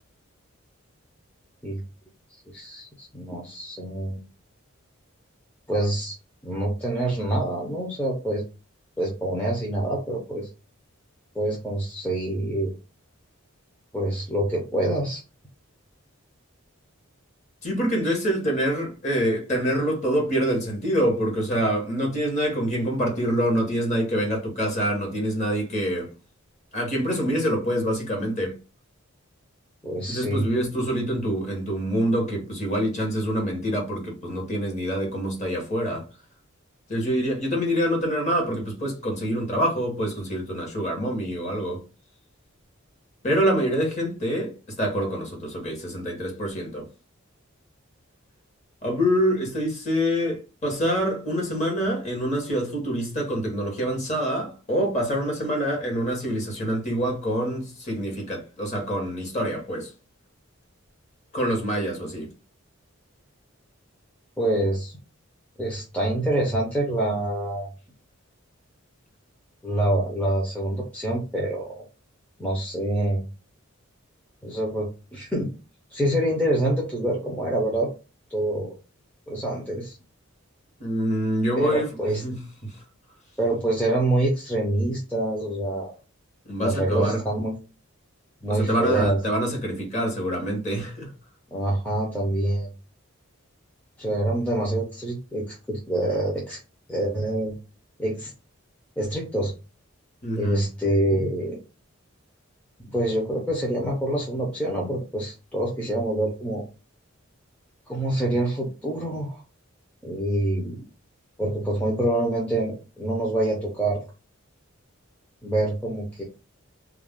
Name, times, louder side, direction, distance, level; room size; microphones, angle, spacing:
voice 1, 2.3-4.2 5.7-6.1 6.4-8.4 9.0-10.5 11.3-12.7 13.9-15.2 29.8-30.5 64.4-64.9 65.6-67.7 69.6-71.8 72.4-73.2 74.4-75.5 75.9-77.9 78.3-78.7 79.3-80.0 81.6-82.2 83.4-85.9 86.6-87.5 88.4-89.2 91.5-92.7 94.0-96.6 96.9-97.5 98.0-98.3 99.0-99.5 100.4-101.6 102.8-106.6 107.9-109.4 110.0-110.8 111.4-114.0 115.4-116.2, right 1 dB, 5° left, 0.5 m, -26 dB
voice 2, 17.6-26.1 26.7-28.5 30.1-36.0 36.9-41.8 43.2-46.9 48.8-59.9 61.3-62.3 80.8-82.8 86.5-87.2 88.5-91.1 100.2-100.6, equal, 35° left, 1.0 m, -26 dB
2.4 x 2.1 x 3.5 m
head